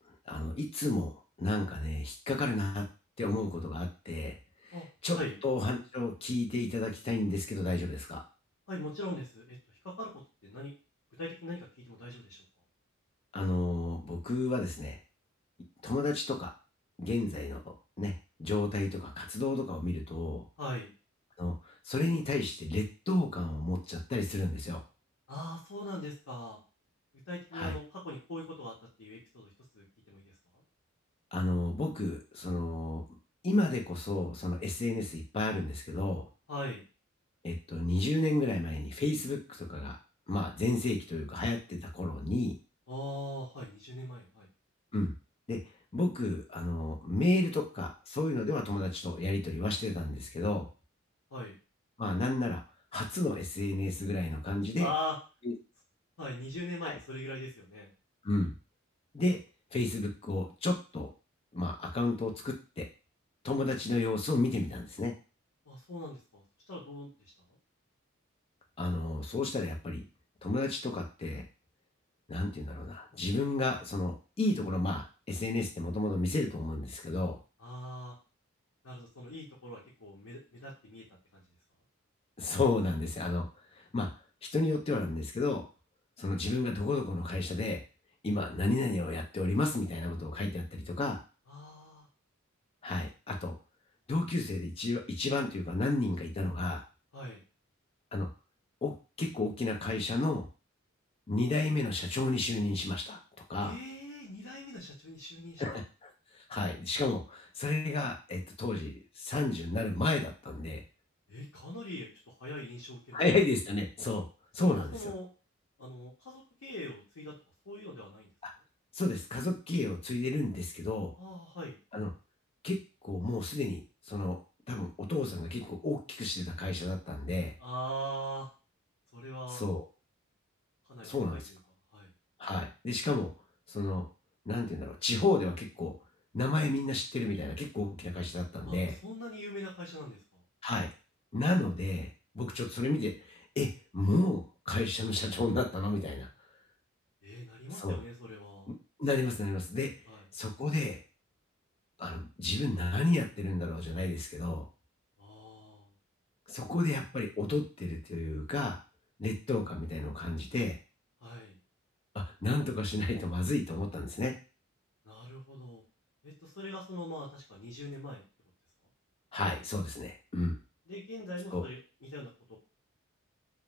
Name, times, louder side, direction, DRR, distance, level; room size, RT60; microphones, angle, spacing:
voice 1, 0.3-2.8 3.2-4.4 4.6-4.8 5.0-8.2 13.3-15.0 15.8-16.5 17.0-17.6 18.0-18.1 18.4-20.4 21.4-24.8 27.5-27.7 31.3-33.0 33.4-36.2 37.4-40.0 40.3-42.5 44.9-45.1 45.5-45.6 45.9-50.7 52.0-52.6 52.9-54.9 55.4-55.5 56.8-57.0 58.2-58.5 59.1-59.4 59.7-61.1 61.5-62.8 63.4-65.1 68.8-70.0 70.4-71.4 72.3-77.4 82.4-83.5 83.9-84.1 84.5-85.6 86.2-87.8 88.2-91.2 92.8-93.5 94.1-96.8 98.1-98.3 98.8-100.5 101.3-103.2 103.5-103.7 105.6-106.1 106.5-110.8 113.1-114.2 114.5-115.0 118.9-121.1 121.9-122.1 122.6-123.8 124.1-124.4 124.7-127.5 129.5-129.8 131.0-131.5 132.4-133.3 133.7-134.0 134.5-135.9 136.3-139.0 140.6-140.9 141.3-142.1 142.3-146.3 147.7-148.0 148.7-148.8 149.0-149.9 150.3-151.0 152.0-154.7 156.5-158.8 159.2-160.8 162.2-164.3 169.3-170.6 171.5-171.6, left 2 dB, 30° left, 3 dB, 0.4 m, -32 dB
voice 2, 8.7-9.6 10.0-10.1 10.4-10.7 11.2-12.4 20.6-20.9 25.3-26.6 27.3-28.7 29.0-29.5 29.7-30.2 36.5-36.8 42.9-44.5 51.3-51.6 54.8-55.2 56.2-57.9 65.7-67.1 77.6-78.1 78.8-81.0 81.3-81.4 91.5-92.1 97.1-97.4 103.6-105.8 111.3-112.1 112.4-113.2 114.6-115.3 115.8-117.3 117.7-118.3 121.2-121.8 127.6-128.5 129.1-129.6 130.9-131.6 131.9-132.1 138.6-140.2 147.2-148.7 150.1-150.2 155.2-155.9 161.2-161.6 165.0-165.8 166.2-168.2 170.9-172.6, left 1 dB, 80° left, -5 dB, 0.7 m, -41 dB
2.4 x 2.0 x 3.0 m, 0.33 s
head